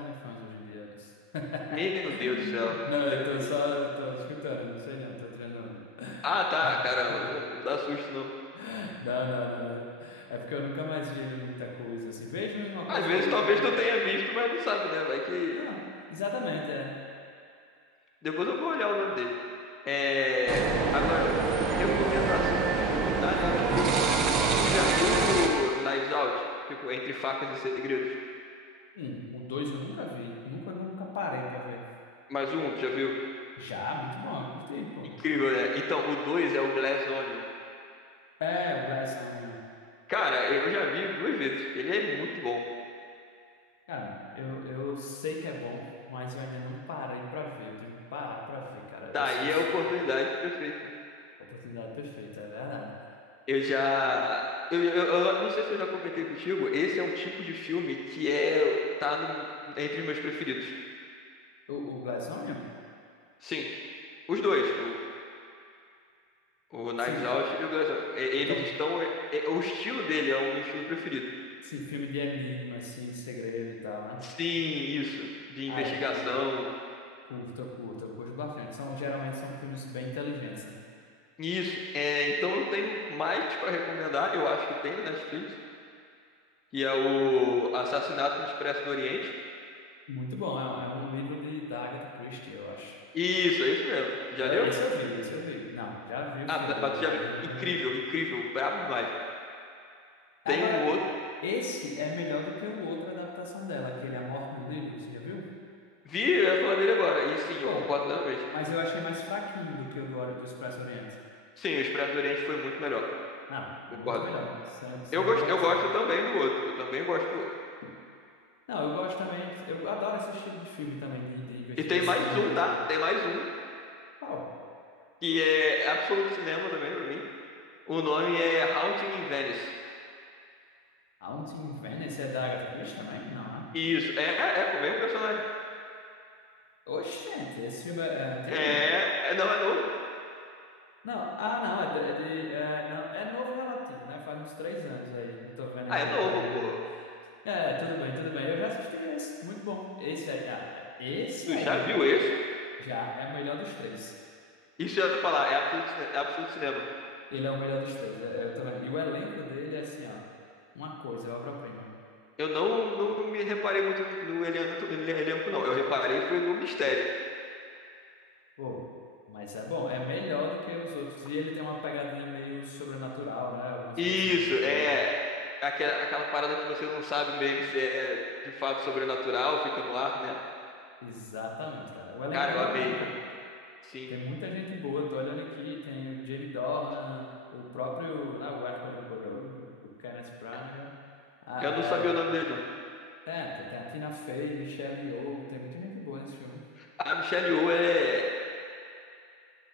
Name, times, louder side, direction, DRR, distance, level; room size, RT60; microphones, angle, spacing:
voice 1, 0.0-1.8 2.1-6.3 6.6-6.7 7.2-7.3 8.5-13.6 15.5-15.8 16.1-17.0 29.0-31.8 33.6-35.2 38.4-39.6 43.9-49.6 51.5-52.9 61.7-62.6 67.0-67.2 68.5-68.6 71.6-74.2 75.7-76.3 77.3-80.8 90.1-93.0 94.4-97.8 100.4-101.0 101.4-105.4 107.6-107.8 108.5-111.1 113.5-115.6 117.8-117.9 118.7-122.5 124.2-124.4 131.2-133.7 136.9-138.8 141.0-147.1 147.4-151.9 152.8-154.1 157.3-160.2 160.7-161.9 168.6-168.8 169.3-174.4 174.6-174.9 181.0-183.1 184.1-190.9 191.5-192.1 193.3-196.6, left 3 dB, 80° left, 1 dB, 1.2 m, -35 dB
voice 2, 1.7-2.8 3.1-3.5 6.2-8.3 12.9-15.6 18.2-19.3 19.9-20.6 20.9-21.3 21.7-24.1 24.6-26.4 26.8-28.2 32.3-33.2 35.2-37.5 40.1-42.6 49.1-50.7 53.5-54.4 54.7-60.8 63.4-63.7 64.3-65.0 66.7-71.2 74.2-76.7 81.4-85.4 86.7-89.3 93.1-94.7 96.5-99.1 100.5-101.0 106.0-108.4 111.6-113.1 114.1-114.2 115.1-117.5 121.8-123.4 125.2-127.2 127.9-129.7 133.7-135.4 138.5-139.9 145.9-146.8 151.5-152.4 154.8-156.8 162.4-167.1 174.0-175.1 175.6-178.2 178.4-180.4 182.3-182.9 183.8-184.1 191.6-192.6 196.8-198.3, left 4 dB, 30° left, 1 dB, 0.9 m, -29 dB
sound 1, 20.5-25.5, right 4 dB, 35° right, 1.0 m, -26 dB
10.5 x 9.8 x 2.9 m, 2.4 s
hypercardioid pair, 105°, 0 cm